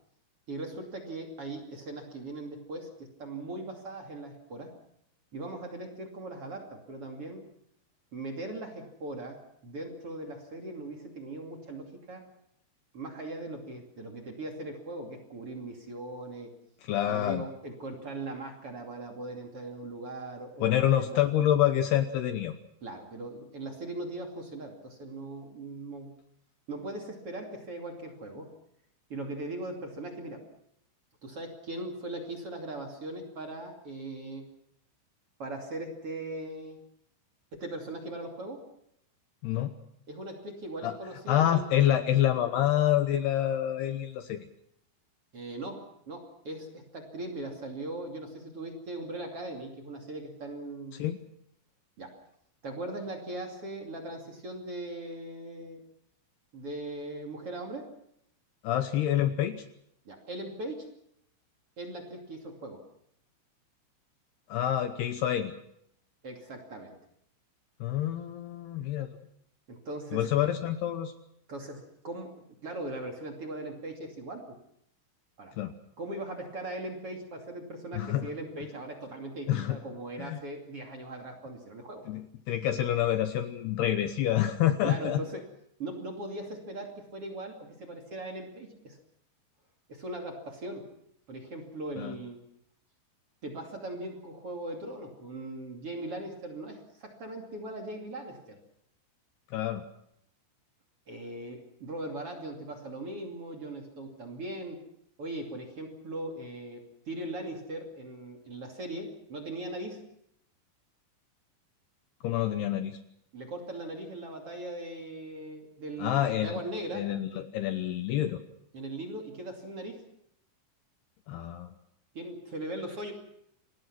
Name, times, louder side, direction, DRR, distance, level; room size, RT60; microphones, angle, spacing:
voice 1, 0.5-4.7 5.3-7.4 8.1-12.3 12.9-16.5 17.1-21.2 22.8-26.1 26.7-28.5 29.1-30.4 31.2-34.5 35.4-36.8 37.5-38.6 40.1-41.6 45.3-51.0 52.0-52.2 52.6-55.8 56.5-57.9 60.1-60.9 61.8-62.8 66.2-66.9 69.7-70.3 71.5-72.3 72.6-74.6 75.4-75.5 76.0-82.0 84.8-85.5 85.8-89.0 89.9-90.9 91.3-92.4 93.4-98.6 101.1-104.8 105.2-110.0 113.3-117.1 118.7-120.0 122.1-123.1, right 2 dB, 35° right, 2 dB, 2.8 m, -39 dB
voice 2, 16.8-17.4 20.6-22.6 39.4-39.7 40.8-40.9 41.3-44.5 50.9-51.2 58.6-59.6 64.5-65.5 67.8-69.1 70.1-71.1 75.6-75.7 77.9-78.3 79.5-79.8 80.2-80.4 82.1-85.2 92.0-92.2 99.5-99.8 112.2-113.0 116.0-116.6 116.9-118.4 121.3-121.7, left 11 dB, 75° left, 9 dB, 2.7 m, -27 dB
28.0 x 19.5 x 6.0 m, 0.73 s
omnidirectional pair, 5.4 m